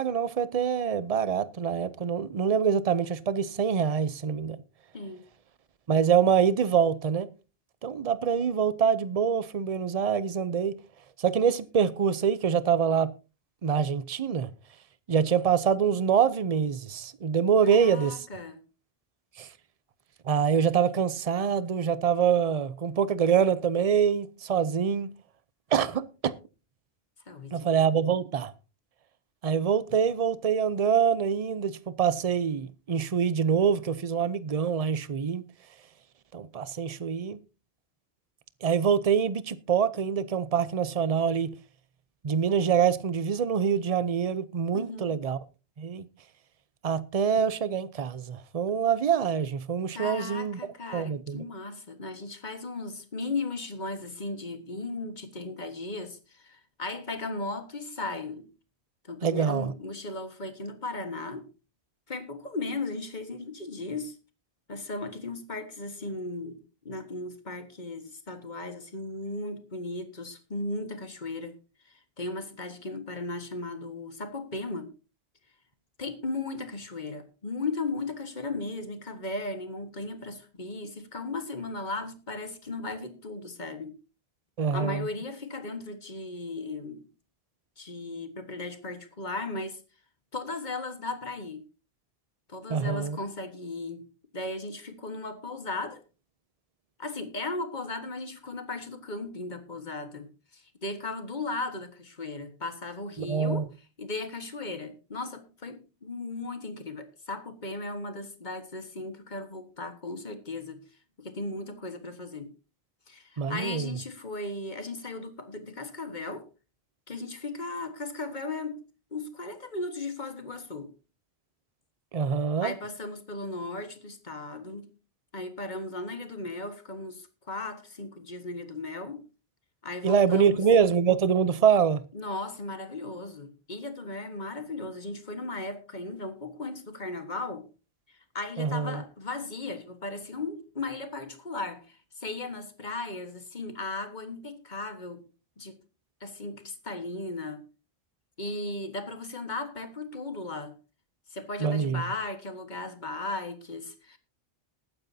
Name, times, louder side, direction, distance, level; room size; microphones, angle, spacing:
voice 1, 0.0-4.6 5.9-7.3 7.8-10.7 11.2-13.1 13.6-14.5 15.1-18.2 19.4-19.5 20.2-25.1 25.7-26.3 27.5-28.5 29.4-35.4 36.3-37.4 38.6-41.5 42.2-45.4 45.8-46.1 46.8-50.6 50.9-51.4 59.2-59.7 84.6-85.1 92.7-93.2 103.2-103.6 113.4-113.9 122.1-122.7 130.0-132.0 138.6-139.0 151.6-152.0, right 7 dB, 40° right, 0.7 m, -25 dB
voice 2, 17.6-18.6 27.3-27.7 44.7-45.2 49.9-58.5 59.1-61.5 62.1-64.2 64.7-71.6 71.9-74.9 76.0-84.0 84.7-87.1 87.8-89.8 90.3-91.7 92.5-94.1 94.3-96.0 97.0-103.7 104.0-110.9 111.2-112.5 113.1-116.5 117.1-118.8 119.1-120.9 122.6-124.9 125.3-129.2 129.8-130.6 132.1-137.7 138.1-145.2 145.6-145.8 146.2-147.7 148.4-150.8 151.3-154.2, left 2 dB, 50° left, 1.7 m, -36 dB
20.0 x 9.1 x 2.8 m
omnidirectional pair, 1.0 m